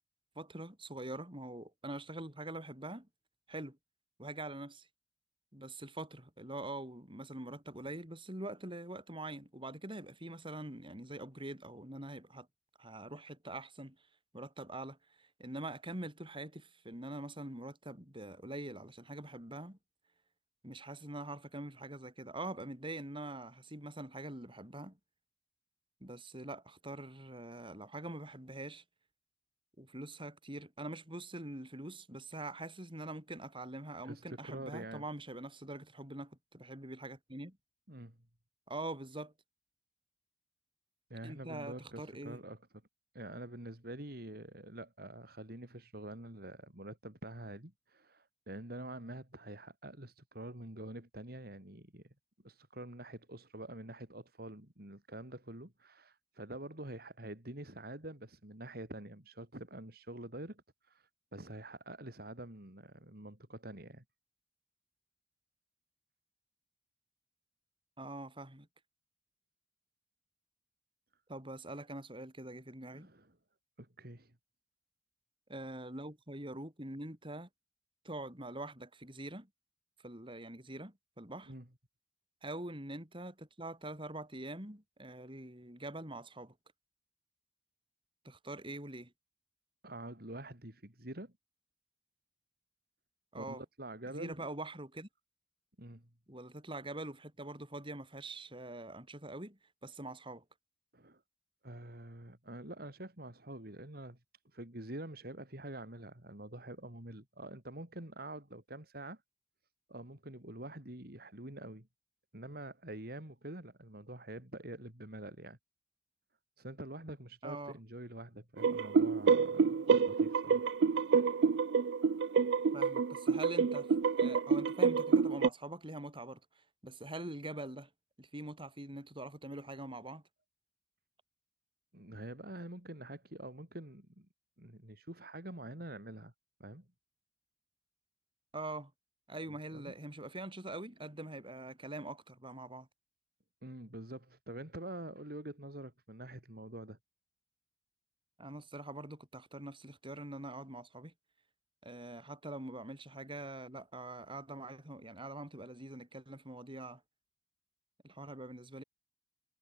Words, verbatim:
فترة صغيرة، ما هو أنا بشتغل الحاجة اللي بحبها، حلو، وهاجي على نفسي. بس الفترة اللي هو اه مثلا مرتب قليل، بس الوقت لوقت معين، وبعد كده هيبقى فيه مثلا يعني زي ابجريد، او ان انا هيبقى هت- هروح حتة احسن، مرتب اعلى. انما اكمل طول حياتي في ان انا مثلا مرتب قليل علشان حاجة بحبها، مش حاسس ان انا هعرف اكمل في حاجة زي كده. اه هبقى متضايق ان انا هسيب مثلا الحاجة اللي بحبها، بس لا اختار. آه، لو حاجة ما بحبهاش وفلوسها كتير، انا مش ببص للفلوس، بس حاسس ان انا ممكن اتعلمها او ممكن استقرار احبها. طبعا يعني. مش هيبقى نفس درجة الحب اللي انا كنت بحب بيه الحاجة التانية. مم. اه بالظبط. يعني احنا انت بندور تختار ايه؟ كاستقرار اكتر. يعني انا بالنسبه لي آه، لا، خليني في الشغلانه اللي المرتب بتاعها عالي، لان ده نوعا ما هت- هيحقق الاستقرار من جوانب تانية يعني. استقرار من ناحيه اسره بقى، من ناحيه اطفال، من الكلام ده كله. فده برضه هيح- هيديني سعاده، بس من ناحيه تانية، مش شرط تبقى من الشغل دايركت، بس هيحقق لي سعاده من من منطقه تانية يعني. اه فاهمك. طب اسالك انا سؤال كده جه في دماغي. اوكي. آه لو خيروك ان انت تقعد مع لوحدك في جزيرة، في ال... يعني جزيرة في البحر، مم. او ان انت تطلع تلات اربع ايام آه الجبل مع اصحابك، تختار ايه وليه؟ اقعد لوحدي في جزيره ولا اه اطلع جزيرة جبل؟ بقى وبحر وكده، مم. ولا تطلع جبل وفي حتة برضو فاضية ما فيهاش آه أنشطة قوي بس مع أصحابك؟ آه آه، لا، انا شايف مع اصحابي، لان أنا في الجزيره مش هيبقى في حاجه اعملها، الموضوع هيبقى ممل. اه انت ممكن اقعد لو كام ساعه، اه ممكن يبقوا لوحدي حلوين قوي، انما ايام وكده لا، الموضوع هيبدا يقلب بملل يعني. بس انت لوحدك مش هتعرف اه تنجوي لوحدك، فيبقى الموضوع آه، مش لطيف صراحه. فاهمك. بس هل انت في... اه هو انت فاهم، انت كده تبقى مع أصحابك ليها متعة برضو، بس هل الجبل ده اللي فيه متعة فيه ان انتوا تعرفوا تعملوا حاجة مع بعض؟ هيبقى ممكن نحكي، او ممكن ن- نشوف حاجه معينه نعملها، فاهم؟ اه ايوه، ما هي ال... هي مش هيبقى فيها أنشطة قوي قد ما هيبقى كلام اكتر بقى مع بعض. امم بالظبط. طب انت بقى قول لي وجهة نظرك من ناحية الموضوع ده. انا الصراحة برضو كنت هختار نفس الاختيار، ان انا اقعد مع أصحابي. آه، حتى لو ما بعملش حاجة، لا آه، قاعدة معاهم، يعني قاعدة معاهم تبقى لذيذة، نتكلم في مواضيع، الحوار هيبقى بالنسبة لي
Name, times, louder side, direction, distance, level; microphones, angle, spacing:
voice 1, 0.4-3.1 3.5-3.8 4.2-4.9 5.5-12.5 12.8-14.0 14.3-19.8 20.6-25.0 26.0-28.8 29.8-37.6 38.7-39.3 41.2-42.4 68.0-68.7 71.3-73.1 75.5-77.5 78.0-79.5 80.0-81.5 82.4-86.5 88.2-89.1 93.3-93.6 94.2-95.1 96.3-100.4 117.4-117.8 122.7-127.9 128.2-130.2 138.5-138.9 139.3-142.9 148.4-151.1 151.8-157.0 158.0-158.8, right 2 dB, 30° right, 7.3 m, -44 dB
voice 2, 34.0-35.0 37.9-38.2 41.1-42.6 43.1-52.0 52.4-64.0 72.9-73.3 73.8-74.3 81.5-81.7 89.8-91.3 93.3-94.5 95.8-96.1 100.9-101.2 101.6-104.2 104.5-109.2 109.9-111.9 112.3-115.6 116.6-120.6 131.9-134.3 134.6-136.3 136.6-136.8 139.7-139.9 143.6-147.0, right 1 dB, 60° right, 4.5 m, -46 dB
sound 1, 118.6-125.5, right 5 dB, 80° right, 0.4 m, -28 dB
head